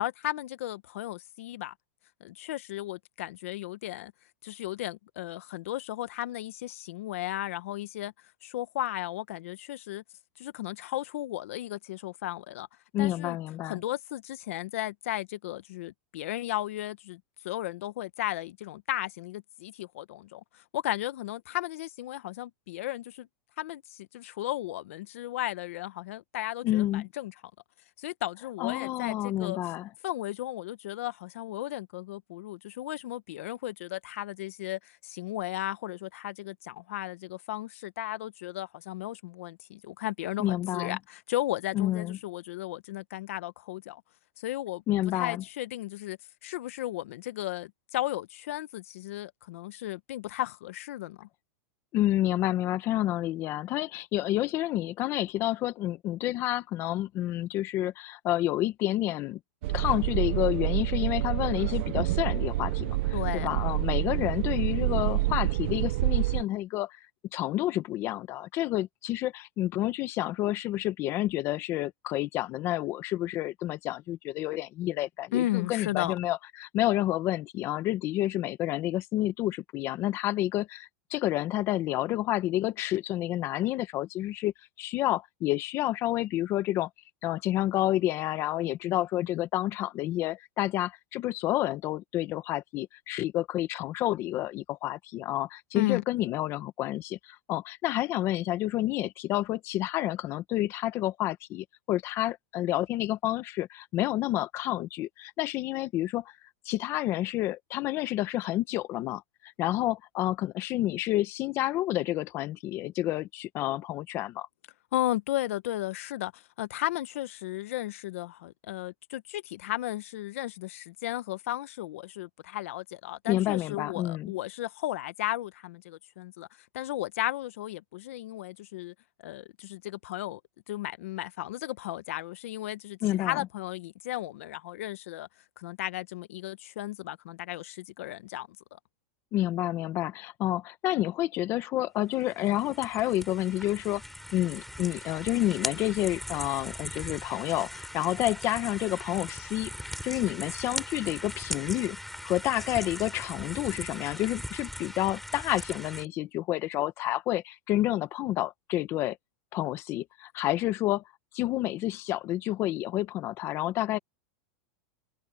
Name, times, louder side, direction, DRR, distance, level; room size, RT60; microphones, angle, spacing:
voice 1, 0.0-1.7 2.2-4.1 4.4-8.1 8.4-10.0 10.4-12.7 13.0-13.4 13.7-17.2 17.4-23.3 23.6-27.3 28.0-29.6 30.0-44.0 44.4-51.3 63.1-63.5 75.3-76.1 95.7-96.0 114.9-126.5 126.7-128.9 129.2-130.4 130.7-135.3 135.6-138.8, left 15 dB, 70° left, 1.4 m, -35 dB
voice 2, 12.9-13.8 26.6-27.1 28.6-29.9 40.4-41.0 41.7-42.2 44.9-45.4 51.9-59.4 59.7-67.1 67.3-84.5 84.8-86.9 87.2-106.3 106.6-114.5 123.3-124.3 133.0-133.5 139.3-144.0 144.3-149.7 150.0-152.0 152.2-159.2 159.5-161.0 161.3-164.0, left 15 dB, 35° left, 1.4 m, -29 dB
sound 1, 59.6-66.4, right 17 dB, 60° right, 0.9 m, -28 dB
sound 2, 142.1-156.1, left 1 dB, ahead, 4.8 m, -40 dB
open air
supercardioid pair, 150°, 8 cm